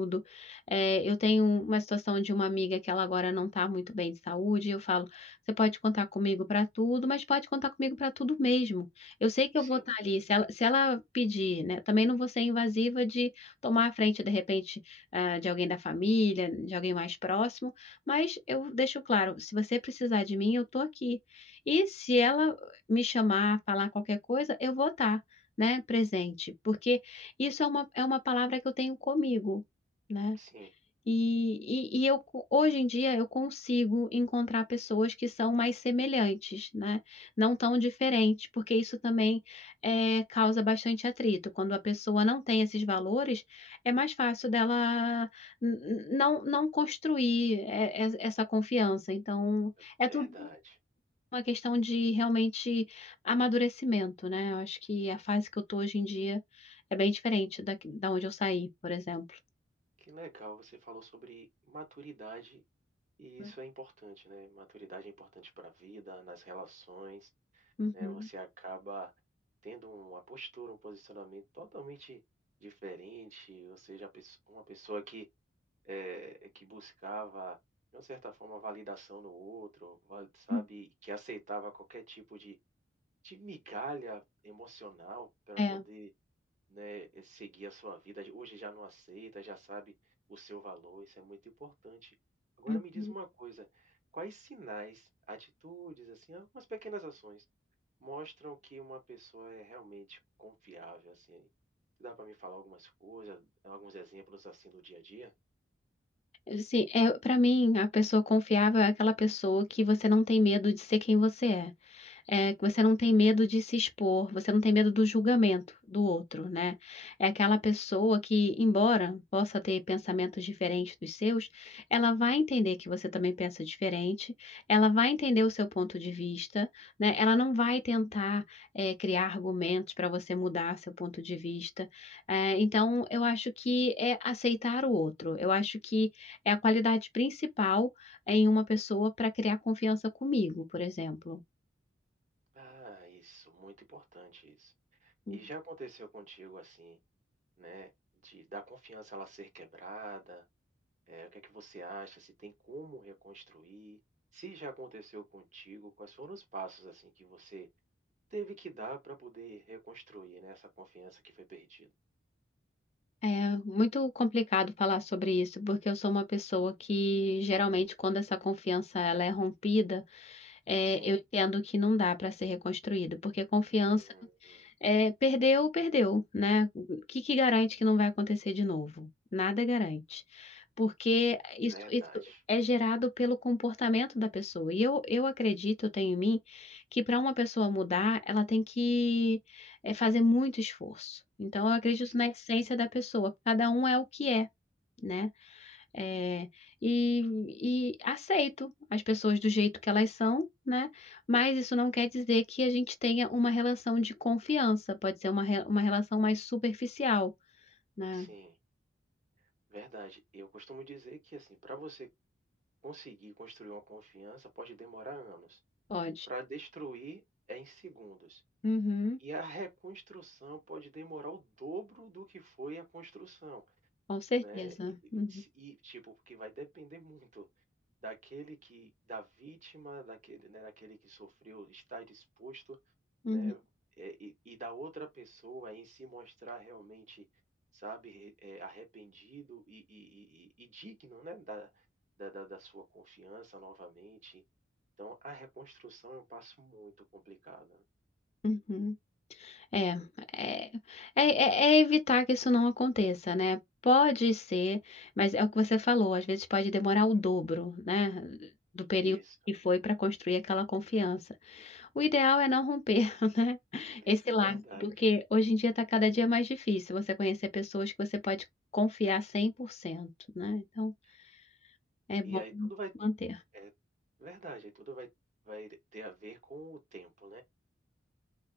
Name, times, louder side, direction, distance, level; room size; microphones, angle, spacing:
voice 1, 0.0-25.2 25.6-29.6 30.1-30.4 31.1-50.5 51.3-59.4 63.4-63.5 67.8-68.3 80.5-80.6 85.6-85.8 92.7-93.1 106.5-141.4 145.3-145.4 163.2-174.1 174.4-182.0 182.5-194.5 195.0-196.5 196.8-207.3 208.0-208.3 215.9-216.3 218.6-219.2 224.1-225.4 233.2-233.5 248.4-249.0 249.4-250.1 250.3-258.5 258.7-259.2 259.5-268.4 268.7-270.1 270.4-270.9 272.1-272.7 273.0-273.1, left 3 dB, 35° left, 0.4 m, -29 dB
voice 2, 30.3-30.7 50.1-50.8 60.1-62.6 63.2-69.1 69.6-72.2 72.6-75.3 75.8-77.6 77.9-82.6 83.2-86.1 86.7-89.9 90.3-92.1 92.6-97.4 98.0-101.5 102.0-105.3 112.7-112.9 142.5-144.7 145.0-147.0 147.6-147.9 148.2-150.4 151.1-154.0 154.3-157.7 158.3-161.9 170.9-171.2 173.9-174.7 181.7-182.4 192.0-192.3 208.1-208.6 209.7-212.1 212.8-215.6 216.3-217.2 217.5-218.4 219.2-223.6 224.4-224.7 225.0-227.5 228.0-232.8 233.3-233.6 234.0-237.2 237.7-241.8 242.2-244.4 245.0-247.8 259.0-259.4 263.9-264.9 271.0-271.1 272.2-272.9 273.5-273.7 274.2-275.1 275.4-277.4, right 2 dB, 40° right, 0.8 m, -46 dB
3.5 x 2.5 x 2.4 m
head